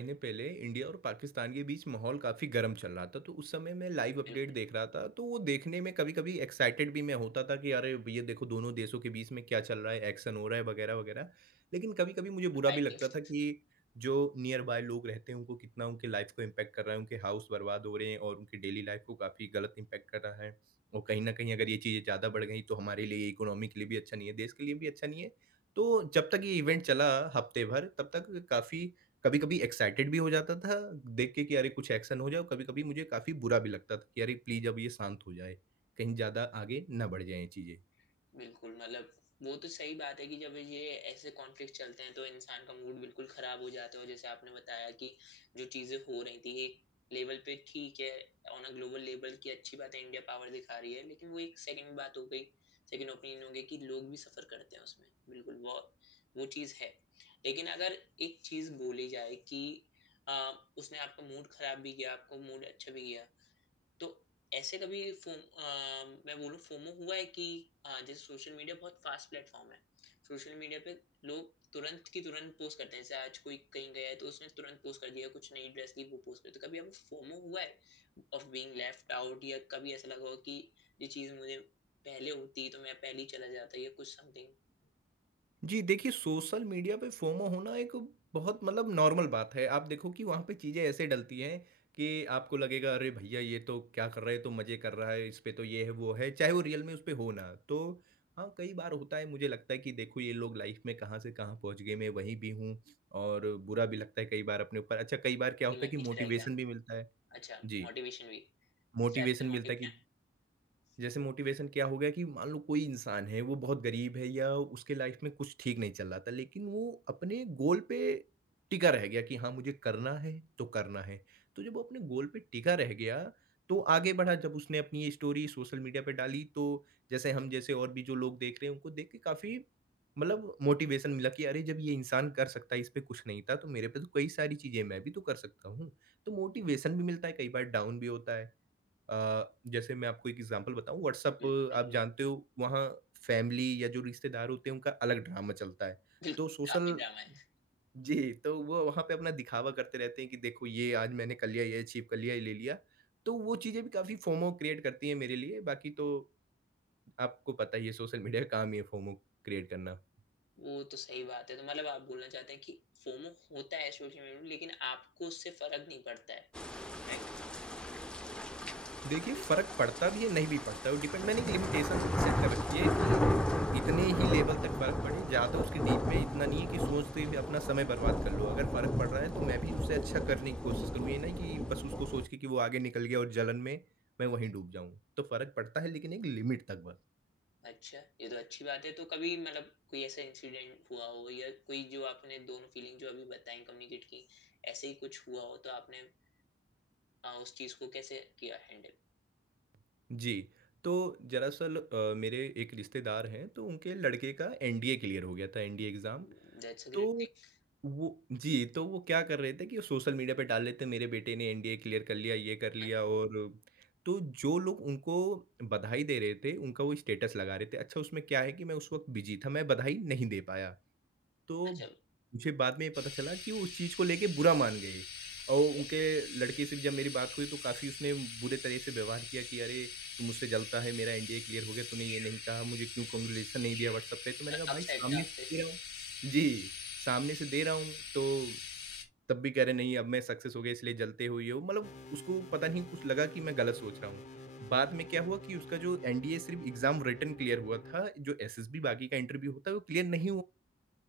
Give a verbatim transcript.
महीने पहले इंडिया और पाकिस्तान के बीच माहौल काफ़ी गर्म चल रहा था, तो उस समय मैं लाइव अपडेट बिल्कुल। देख रहा था, तो वो देखने में कभी-कभी एक्साइटेड भी मैं होता था कि अरे! ये देखो दोनों देशों के बीच में क्या चल रहा है, एक्शन हो रहा है वगैरह-वगैरह। लेकिन कभी-कभी मुझे बुरा भी राइट, लगता था कि जो नियर बाय लोग रहते हैं, उनको कितना उनके लाइफ़ को इम्पैक्ट कर रहा है, उनके हाउस बर्बाद हो रहे हैं और उनकी डेली लाइफ़ को काफ़ी गलत इम्पैक्ट कर रहा है। और कहीं न कहीं अगर ये चीज़ें ज़्यादा बढ़ गई, तो हमारे लिए इकोनॉमी के लिए भी अच्छा नहीं है, देश के लिए भी अच्छा नहीं है। तो जब तक ये इवेंट चला हफ्ते भर, तब तक काफ़ी कभी-कभी एक्साइटेड भी हो जाता था देख के कि अरे कुछ एक्शन हो जाए और कभी-कभी मुझे काफ़ी बुरा भी लगता था कि अरे प्लीज़ अब ये शांत हो जाए, कहीं ज़्यादा आगे ना बढ़ जाएँ ये चीज़ें। बिल्कुल, मतलब वो तो सही बात है कि जब ये ऐसे कॉन्फ्लिक्ट चलते हैं तो इंसान का मूड बिल्कुल ख़राब हो जाता है, और जैसे आपने बताया कि जो चीज़ें हो रही थी एक लेवल पे ठीक है, ऑन अ ग्लोबल लेवल की अच्छी बात है, इंडिया पावर दिखा रही है, लेकिन वो एक सेकंड बात हो गई, सेकंड ओपिनियन हो गई कि लोग भी सफ़र करते हैं उसमें। बिल्कुल, वो वो चीज़ है। लेकिन अगर एक चीज़ बोली जाए कि अ, उसने आपका मूड ख़राब भी किया, आपको मूड अच्छा भी किया, तो ऐसे कभी फ़ोम अ, मैं बोलूँ फोमो हुआ है कि अ, जैसे सोशल मीडिया बहुत फ़ास्ट प्लेटफ़ॉर्म है। सोशल मीडिया पे लोग तुरंत की तुरंत पोस्ट करते हैं। जैसे आज कोई कहीं गया है तो उसने तुरंत पोस्ट कर दिया, कुछ नई ड्रेस ली वो पोस्ट कर दी। तो कभी आपको फोमो हुआ है ऑफ बीइंग लेफ्ट आउट, या कभी ऐसा लगा हो कि ये चीज़ मुझे पहले होती तो मैं पहले ही चला जाता, या कुछ समथिंग? जी, देखिए सोशल मीडिया पे फोमो होना एक बहुत मतलब नॉर्मल बात है। आप देखो कि वहाँ पे चीज़ें ऐसे डलती हैं कि आपको लगेगा अरे भैया ये तो क्या कर रहा है, ये तो मज़े कर रहा है, इस पे तो ये है, वो है, चाहे वो रियल में उस पे हो ना। तो हाँ, कई बार होता है मुझे लगता है कि देखो ये लोग लाइफ़ में कहाँ से कहाँ पहुँच गए, मैं वहीं भी हूँ और बुरा भी लगता है कई बार अपने ऊपर। अच्छा कई बार क्या कि होता है मैं कि पीछे रह गया। मोटिवेशन भी मिलता है। अच्छा, जी, मोटिवेशन भी। मोटिवेशन जैसे मिलता है कि मोटिवेशन? जैसे मोटिवेशन क्या हो गया कि मान लो कोई इंसान है, वो बहुत गरीब है या उसके लाइफ में कुछ ठीक नहीं चल रहा था, लेकिन वो अपने गोल पे टिका रह गया कि हाँ, मुझे करना है, तो करना है। तो जब वो अपने गोल पे टिका रह गया, तो आगे बढ़ा जब उसने अपनी ये स्टोरी सोशल मीडिया पे डाली, तो जैसे हम जैसे और भी जो लोग देख रहे हैं, उनको देख के काफ़ी मतलब मोटिवेशन मिला कि अरे! जब ये इंसान कर सकता है, इस पे कुछ नहीं था, तो मेरे पे तो कई सारी चीज़ें हैं, मैं भी तो कर सकता हूँ। तो मोटिवेशन भी मिलता है, कई बार डाउन भी होता है। अ, जैसे मैं आपको एक एग्ज़ाम्पल बताऊँ व्हाट्सएप बिल्कुल, आप बताइए। जानते हो वहाँ फैमिली या जो रिश्तेदार होते हैं उनका अलग ड्रामा चलता है। तो बिल्कुल, काफ़ी सोशल ड्रामा है। जी, तो वो वहाँ पे अपना दिखावा करते रहते हैं कि देखो ये आज मैंने कर लिया, ये अचीव कर लिया, ये ले लिया। तो वो चीज़ें भी काफ़ी फोमो क्रिएट करती हैं मेरे लिए, बाकी तो आपको पता ही है सोशल मीडिया का काम ही है फोमो क्रिएट करना। वो तो सही बात है। तो मतलब आप बोलना चाहते हैं कि फोमो होता है सोशल मीडिया में, लेकिन आपको उससे फ़र्क नहीं पड़ता है, राइट? देखिए, फ़र्क पड़ता भी है, नहीं भी पड़ता है, वो डिपेंड मैंने एक लिमिटेशन सेट कर रखी है कि इतने ही लेवल तक फ़र्क पड़े, ज़्यादा उसके डीप में इतना नहीं है कि सोचते हुए अपना समय बर्बाद कर लो। अगर फ़र्क पड़ रहा है, तो मैं भी उससे अच्छा करने की कोशिश करूँ, ये नहीं कि बस उसको सोच के कि वो आगे निकल गया और जलन में मैं वहीं डूब जाऊँ। तो फ़र्क पड़ता है, लेकिन एक लिमिट तक बस। अच्छा, ये तो अच्छी बात है। तो कभी मतलब कोई ऐसा इंसिडेंट हुआ हो, या कोई जो आपने दोनों फीलिंग जो अभी बताई कम्युनिकेट की, ऐसे ही कुछ हुआ हो, तो आपने अ, उस चीज़ को कैसे किया हैंडल? जी, तो दरअसल अ, मेरे एक रिश्तेदार हैं, तो उनके लड़के का एनडीए क्लियर हो गया था, NDA exam. That's a great तो थिंग। वो जी, तो वो क्या कर रहे थे कि वो सोशल मीडिया पे डाल लेते मेरे बेटे ने एनडीए क्लियर कर लिया, ये कर लिया और तो जो लोग उनको बधाई दे रहे थे, उनका वो स्टेटस लगा रहे थे। अच्छा उसमें क्या है कि मैं उस वक़्त बिज़ी था, मैं बधाई नहीं दे पाया। तो अच्छा, मुझे बाद में ये पता चला कि वो उस चीज़ को लेके बुरा मान गए और उनके लड़के से जब मेरी बात हुई तो काफ़ी उसने बुरे तरह से व्यवहार किया कि अरे! तू मुझसे जलता है, मेरा एनडीए क्लियर हो गया, तूने ये नहीं कहा, मुझे क्यों कांग्रेचुलेशन नहीं दिया व्हाट्सएप पे? तो मैंने कहा भाई अपसेट थे सामने से आपसे। दे रहा हूँ जी, सामने से दे रहा हूँ तो तब भी कह रहे नहीं अब मैं सक्सेस हो गया इसलिए जलते हो ये हो, मतलब उसको पता नहीं कुछ लगा कि मैं गलत सोच रहा हूँ। बाद में क्या हुआ कि उसका जो एनडीए सिर्फ़ एग्ज़ाम रिटन क्लियर हुआ था, जो एसएसबी बाकी का इंटरव्यू होता है वो क्लियर नहीं हुआ।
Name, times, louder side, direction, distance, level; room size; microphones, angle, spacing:
voice 1, 0.0-11.3 11.7-13.6 14.0-20.5 20.9-25.3 25.8-28.9 29.2-35.5 36.0-37.8 85.6-91.6 92.0-98.0 98.4-102.8 103.1-107.1 107.6-107.9 108.9-109.9 111.0-118.2 118.7-121.2 121.6-123.3 123.7-126.8 127.1-129.6 130.2-135.9 136.3-138.5 139.1-146.0 146.4-147.0 147.9-152.8 153.3-156.2 157.2-159.2 159.4-160.0 169.0-173.3 173.7-183.8 184.2-187.0 200.1-200.5 200.8-206.3 206.9-207.3 207.8-213.6 214.1-220.7 221.5-221.8 222.3-225.0 225.5-229.9 230.2-235.2 235.5-235.8 236.2-236.7 237.0-238.6 239.3-244.2 244.6-250.4, right 5 dB, 55° right, 0.5 m, -35 dB
voice 2, 12.7-13.1 38.3-39.1 39.4-46.8 47.1-52.5 52.9-63.3 64.0-64.2 64.5-78.0 78.3-81.6 82.0-84.5 105.7-106.5 107.3-108.5 109.1-110.0 141.4-141.5 141.9-142.0 146.2-146.4 146.6-147.3 160.6-166.5 167.1-167.3 169.3-169.5 187.6-196.1 197.2-198.9 206.2-207.1 212.8-212.9 221.6-221.9 234.5-235.5, left 4 dB, 75° left, 0.9 m, -43 dB
sound 1, 166.5-182.3, left 1 dB, 5° left, 0.3 m, -34 dB
sound 2, 222.9-239.0, left 6 dB, 60° left, 2.2 m, -44 dB
sound 3, 241.8-248.0, left 2 dB, 40° left, 0.6 m, -49 dB
5.4 x 4.9 x 5.5 m
head